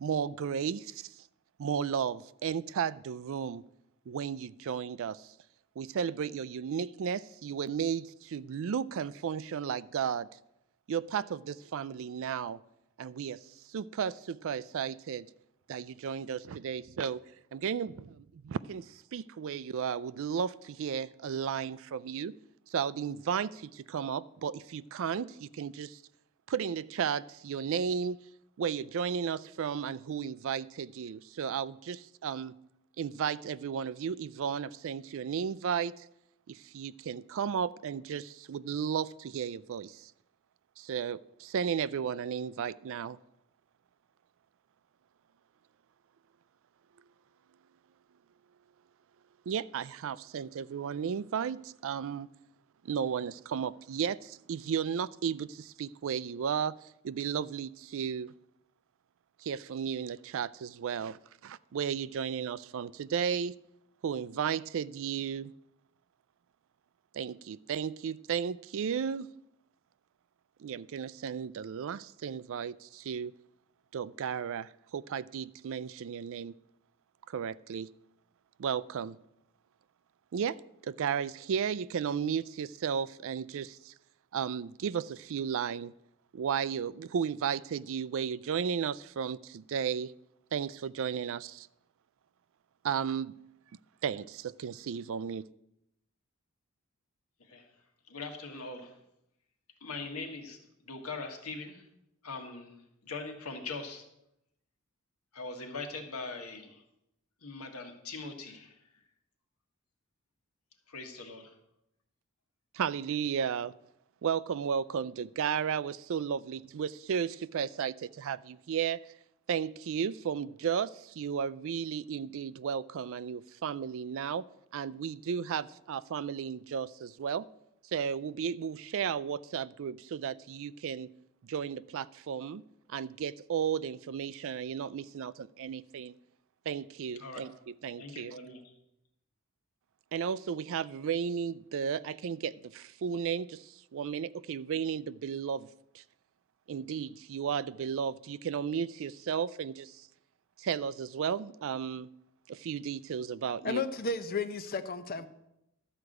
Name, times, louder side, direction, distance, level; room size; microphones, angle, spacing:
voice 1, 0.0-1.1 1.6-3.6 4.1-5.2 5.8-10.3 10.9-12.6 13.0-13.4 13.7-15.3 15.7-17.2 17.5-22.3 22.7-26.0 26.5-28.2 28.6-32.5 33.0-36.1 36.5-40.1 40.8-43.2 49.5-52.3 52.8-56.7 57.0-58.3 59.4-63.5 64.0-65.5 67.1-69.3 70.6-73.3 73.9-76.5 77.3-77.9 78.6-79.2 80.3-80.6 80.9-83.9 84.3-85.9 86.3-90.1 90.5-91.7 92.8-93.3 94.0-95.5 112.7-113.7 114.2-119.0 119.5-124.4 124.7-127.5 127.9-131.1 131.4-132.6 132.9-136.1 136.7-138.3 140.1-145.7 145.9-146.0 146.7-150.1 150.6-152.1 152.5-153.8, right 7 dB, 65° right, 0.4 m, -34 dB
voice 2, 98.1-99.0 99.8-101.8 102.2-104.0 105.3-106.8 107.4-108.8 110.9-111.5 137.2-137.4 138.0-138.7, left 3 dB, 80° left, 1.6 m, -41 dB
voice 3, 153.6-155.3, left 3 dB, 45° left, 0.7 m, -33 dB
12.5 x 4.8 x 7.9 m
head